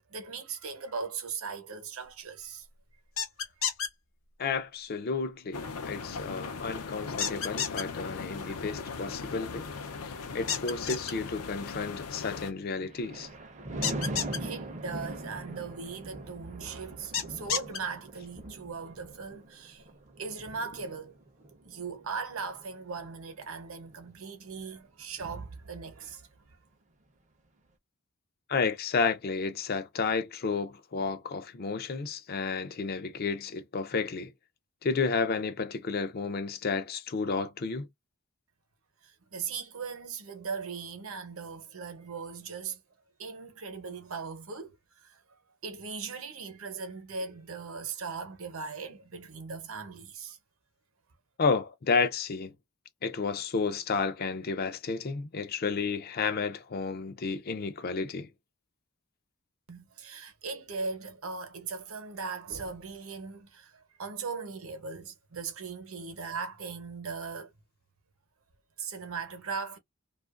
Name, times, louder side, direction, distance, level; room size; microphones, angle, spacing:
voice 1, 0.1-2.7 3.6-3.7 14.4-19.9 20.2-21.1 21.6-26.3 39.0-42.8 43.2-50.4 59.7-67.5 68.8-69.8, right 5 dB, 70° right, 0.8 m, -39 dB
sound 1, 3.2-3.9 7.2-7.8 10.5-11.1 13.8-14.4 17.1-17.8, left 7 dB, 65° left, 0.9 m, -30 dB
voice 2, 4.4-9.7 10.3-13.3 28.5-34.3 34.8-37.9 51.4-52.5 53.0-58.3, left 4 dB, 40° left, 0.4 m, -31 dB
sound 2, 5.5-12.5, left 4 dB, 90° left, 0.6 m, -39 dB
Thunder, 12.6-24.1 24.5-24.8, right 1 dB, 30° right, 0.5 m, -41 dB
2.8 x 2.4 x 2.3 m
head